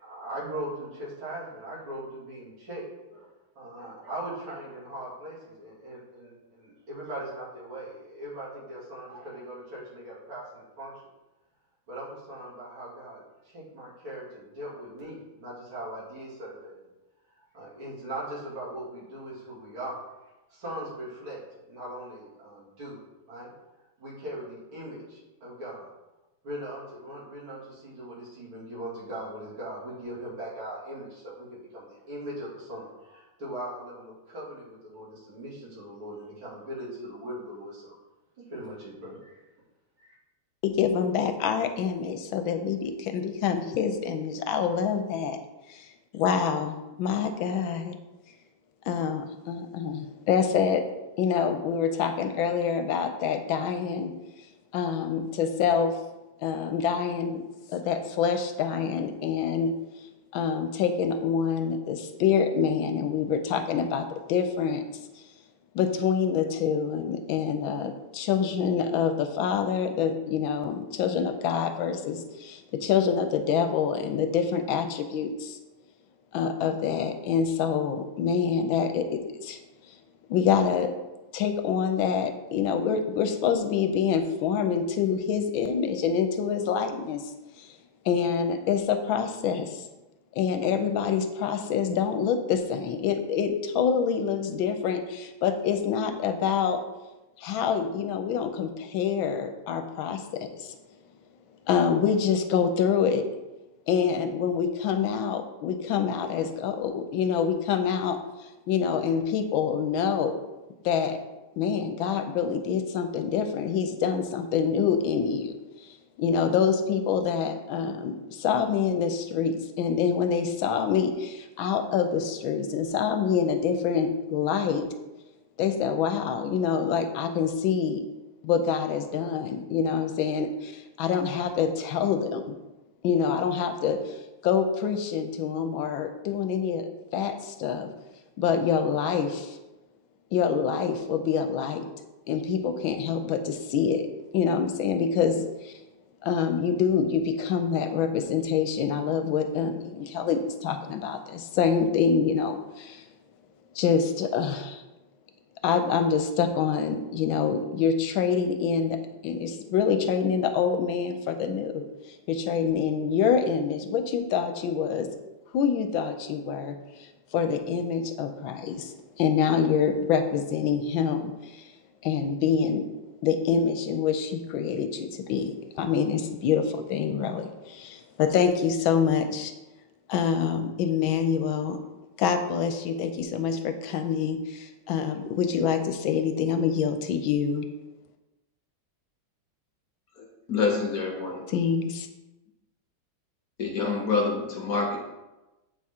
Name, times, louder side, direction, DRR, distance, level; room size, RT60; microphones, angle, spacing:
voice 1, 0.0-3.3 3.6-11.1 11.9-16.9 17.4-20.0 20.5-21.4 21.7-23.0 23.3-23.5 24.0-25.9 26.4-37.9 38.4-39.5 40.0-40.2, right 1 dB, 90° right, -8 dB, 3.2 m, -40 dB
voice 2, 40.6-45.4 45.7-45.9 46.1-48.0 48.9-50.8 51.2-54.1 54.7-55.9 56.4-57.4 57.7-59.7 60.3-64.8 65.7-75.6 76.3-79.6 80.3-80.9 81.3-87.3 87.6-87.7 88.1-89.8 90.3-96.8 97.4-100.7 101.7-103.2 103.9-108.2 108.7-110.3 110.8-111.2 111.6-124.9 125.6-128.0 128.4-132.6 133.0-134.1 134.4-137.9 138.4-139.6 140.3-141.8 142.3-145.7 146.2-153.0 153.7-154.8 155.6-161.8 162.3-165.1 165.5-171.6 172.0-172.9 173.2-179.5 180.1-181.8 182.2-187.7 191.5-192.1, left 7 dB, 80° left, 8 dB, 1.4 m, -26 dB
voice 3, 190.2-191.4 193.6-195.0, left 4 dB, 60° left, 1 dB, 1.1 m, -27 dB
7.8 x 3.6 x 4.3 m, 1.0 s
omnidirectional pair, 2.2 m